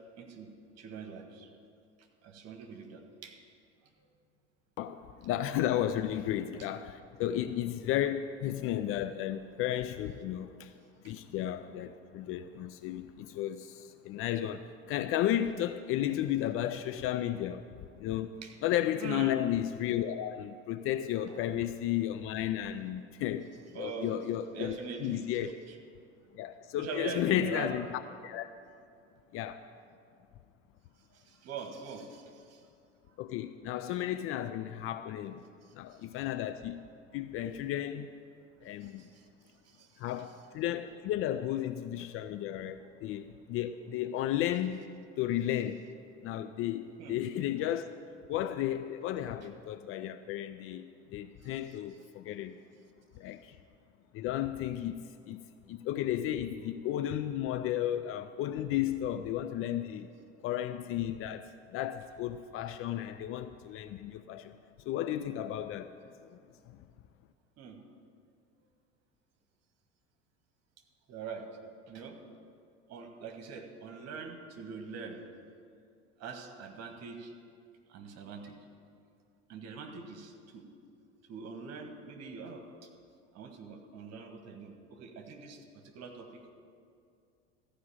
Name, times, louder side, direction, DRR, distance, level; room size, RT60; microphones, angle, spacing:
voice 1, 0.2-1.5 2.2-3.4 4.0-4.1 6.6-6.7 11.0-11.1 18.4-18.5 19.0-19.4 21.3-21.5 23.7-24.2 24.5-25.7 26.8-27.8 31.1-32.7 35.4-36.0 38.8-40.0 47.0-47.2 51.4-51.8 67.6-67.8 71.1-71.5 71.9-72.2 72.9-75.2 76.2-77.3 77.9-78.5 79.5-80.7 81.3-82.9 83.3-86.5, right 5 dB, 40° right, 5 dB, 1.6 m, -44 dB
voice 2, 4.8-10.8 11.0-17.6 18.0-24.7 25.0-25.5 26.3-27.8 28.2-28.5 29.3-29.6 33.2-35.4 35.7-36.8 37.1-38.1 38.6-39.1 40.0-44.8 45.2-45.8 46.2-47.9 48.3-52.6 53.1-53.6 54.1-55.0 55.3-55.4 55.7-60.1 60.4-64.5 64.9-65.9 66.2-66.4 66.7-66.8, left 12 dB, 35° left, 10 dB, 0.4 m, -33 dB
14.5 x 5.1 x 8.9 m, 2.3 s
figure-of-eight pair, 70°, 37 cm